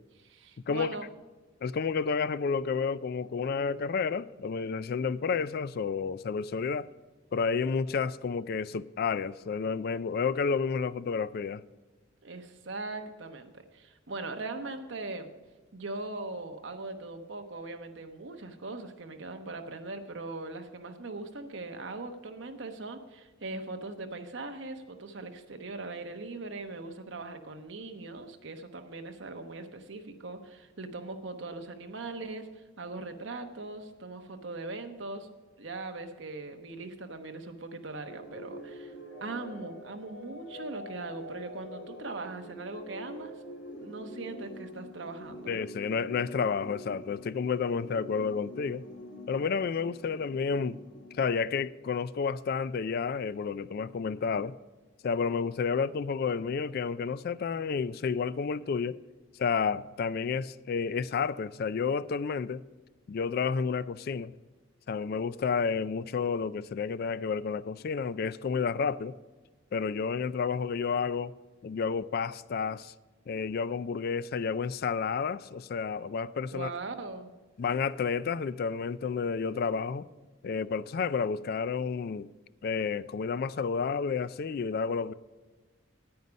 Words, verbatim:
Es como que, Bueno, es como que tú agarres por lo que veo como con una carrera de administración de empresas o ciberseguridad, pero hay muchas como que subáreas. O sea, me- me- Veo que es lo mismo en la fotografía. exactamente. Bueno, realmente yo hago de todo un poco, obviamente hay muchas cosas que me quedan para aprender, pero las que más me gustan que hago actualmente son eh, fotos de paisajes, fotos al exterior, al aire libre, me gusta trabajar con niños, que eso también es algo muy específico, le tomo foto a los animales, hago retratos, tomo foto de eventos, ya ves que mi lista también es un poquito larga, pero amo, amo mucho lo que hago, porque cuando tú trabajas en algo que amas, no sientes que estás trabajando. Sí, sí, no es, no es trabajo, exacto. Estoy completamente de acuerdo contigo. Pero mira, a mí me gustaría también, o sea, ya que conozco bastante ya, eh, por lo que tú me has comentado, o sea, pero me gustaría hablarte un poco del mío, que aunque no sea tan, o sea, igual como el tuyo, o sea, también es, eh, es arte. O sea, yo actualmente, yo trabajo en una cocina. O sea, a mí me gusta eh, mucho lo que sería que tenga que ver con la cocina, aunque es comida rápida, pero yo en el trabajo que yo hago, yo hago pastas. Eh, yo hago hamburguesas y hago ensaladas, o sea, varias personas ¡Wow! van atletas literalmente donde yo trabajo, eh, pero tú sabes, para buscar un, eh, comida más saludable así, yo le hago lo que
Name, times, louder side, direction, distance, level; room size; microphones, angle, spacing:
voice 1, 0.2-1.1 12.2-15.3 15.7-35.3 35.6-38.9 39.2-43.3 43.8-45.5 76.5-77.3, right 3 dB, 65° right, 1.1 m, -40 dB
voice 2, 1.6-6.9 7.3-11.6 45.5-48.8 49.3-50.8 51.1-54.6 55.0-59.0 59.4-62.6 63.1-64.3 64.9-69.1 69.7-71.3 71.6-72.9 73.3-76.7 77.6-80.1 80.4-82.3 82.6-85.1, left 5 dB, 50° left, 0.3 m, -30 dB
sound 1, 38.1-51.8, left 1 dB, 75° left, 2.7 m, -46 dB
9.7 x 9.4 x 5.2 m
head